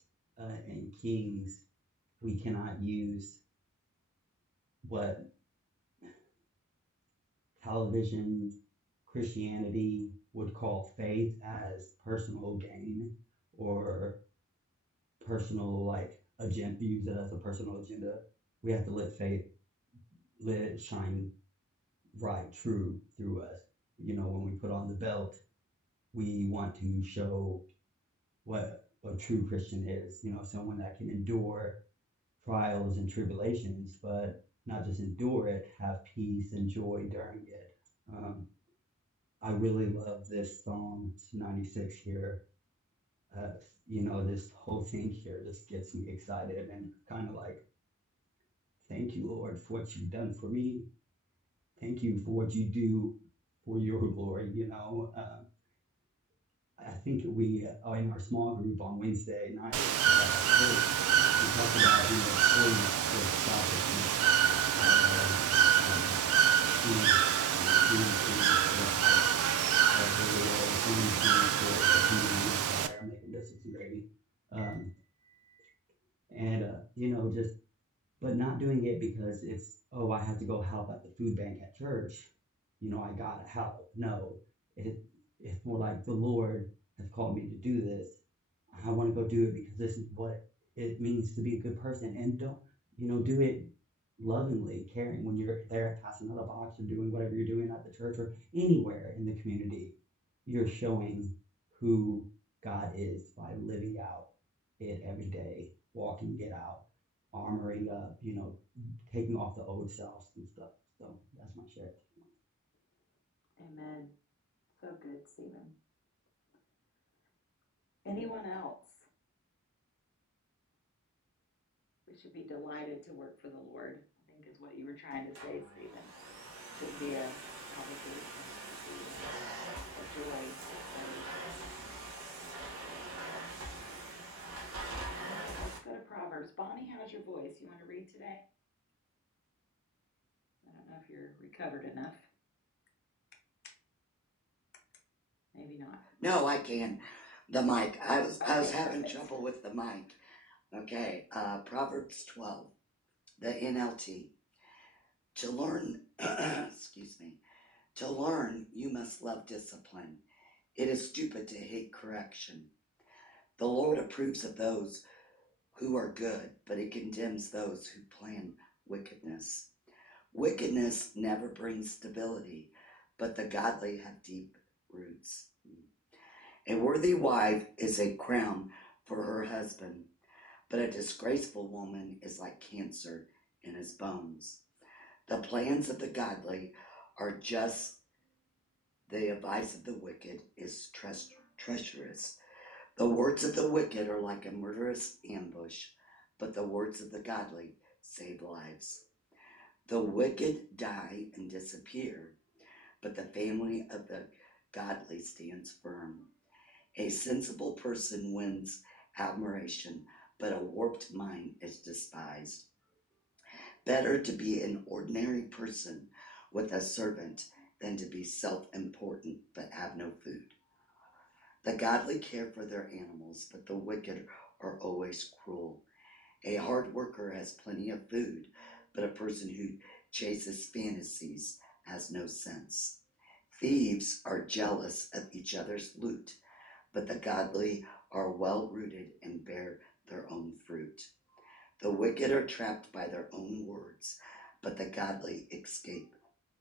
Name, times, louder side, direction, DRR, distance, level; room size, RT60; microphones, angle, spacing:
voice 1, 0.4-1.5 2.2-3.3 4.8-5.3 6.0-6.2 7.6-8.5 9.1-13.1 13.6-14.2 15.2-16.1 16.4-18.2 18.6-19.4 20.4-21.3 22.1-23.6 24.0-25.3 26.1-27.6 28.5-31.8 32.5-34.3 34.7-37.6 38.1-38.4 39.4-42.4 43.3-47.5 48.9-50.8 51.8-53.1 53.7-55.4 56.8-60.8 61.4-64.1 64.7-65.3 65.8-66.2 66.8-69.3 69.9-74.0 74.5-74.9 75.4-75.7 76.3-77.5 78.2-79.6 79.9-82.3 82.8-84.3 84.8-85.0 85.4-86.6 87.1-88.0 88.7-90.4 90.8-92.5 93.0-93.7 94.2-98.3 98.5-99.9 100.5-101.3 101.8-102.2 102.6-104.2 104.8-105.6 105.9-106.8 107.3-110.7 111.0-111.9, equal, 35° right, -1 dB, 0.6 m, -36 dB
Bird / Water, 59.7-72.9, right 9 dB, 85° right, 0.3 m, -27 dB
voice 2, 113.6-114.1 114.8-115.7 118.0-118.8 122.1-124.0 124.3-126.1 126.7-127.4 127.7-129.2 129.9-131.4 135.1-138.4 140.7-142.3 143.6-143.7 145.5-146.0 148.4-149.4, left 3 dB, 50° left, 4 dB, 0.6 m, -44 dB
Domestic sounds home sounds, 125.1-135.8, right 2 dB, 65° right, 0.7 m, -44 dB
voice 3, 146.2-152.7 153.4-154.3 154.6-154.9 155.4-157.7 158.0-160.2 160.8-162.7 163.1-165.2 165.8-169.6 169.9-174.4 174.9-175.8 176.1-180.0 180.3-183.2 183.6-184.5 184.8-187.9 189.1-197.7 198.0-199.0 199.4-202.3 202.6-206.2 206.6-212.6 213.4-220.4 221.0-221.2 221.6-232.9 233.2-241.1 241.4-246.1, right 1 dB, 5° left, 1 dB, 0.7 m, -37 dB
3.4 x 2.2 x 2.7 m, 0.33 s
head